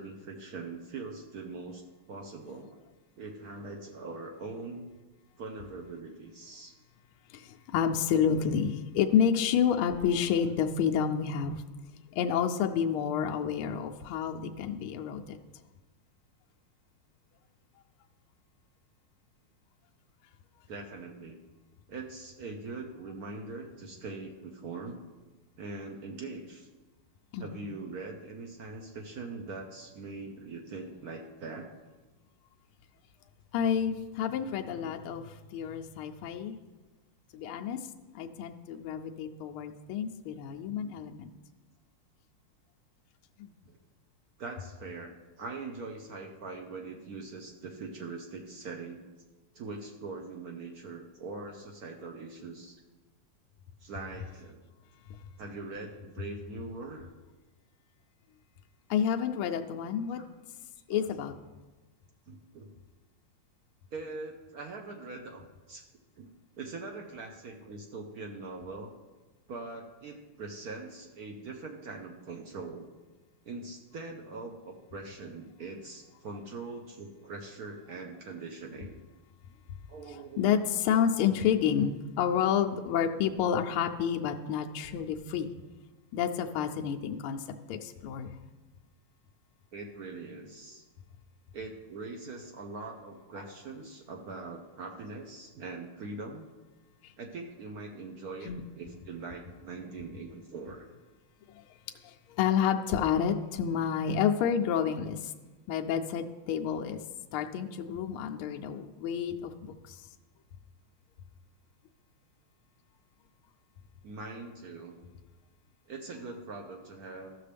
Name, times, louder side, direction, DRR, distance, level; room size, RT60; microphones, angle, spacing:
voice 1, 0.0-2.8 3.2-4.9 5.4-6.7 20.7-21.4 21.9-25.0 25.6-26.7 27.4-31.7 43.7-43.8 44.4-49.0 49.5-52.8 53.8-54.6 55.4-57.1 60.2-60.3 60.9-61.1 62.3-62.8 63.9-65.8 66.2-66.3 66.6-68.9 69.5-72.9 73.4-79.0 79.9-80.7 89.7-90.9 91.5-96.5 97.2-100.9 114.0-115.0 115.9-117.4, right 3 dB, 65° right, 2 dB, 0.9 m, -42 dB
voice 2, 7.3-11.6 12.1-15.4 27.3-27.5 33.5-36.6 37.3-37.8 38.1-41.3 43.4-43.5 58.9-60.2 60.9-61.4 80.4-85.5 86.1-88.3 97.0-97.1 98.5-98.6 102.0-105.3 105.7-107.0 107.3-109.9, left 8 dB, 80° left, 3 dB, 1.4 m, -29 dB
14.5 x 6.2 x 3.4 m, 1.2 s
omnidirectional pair, 2.4 m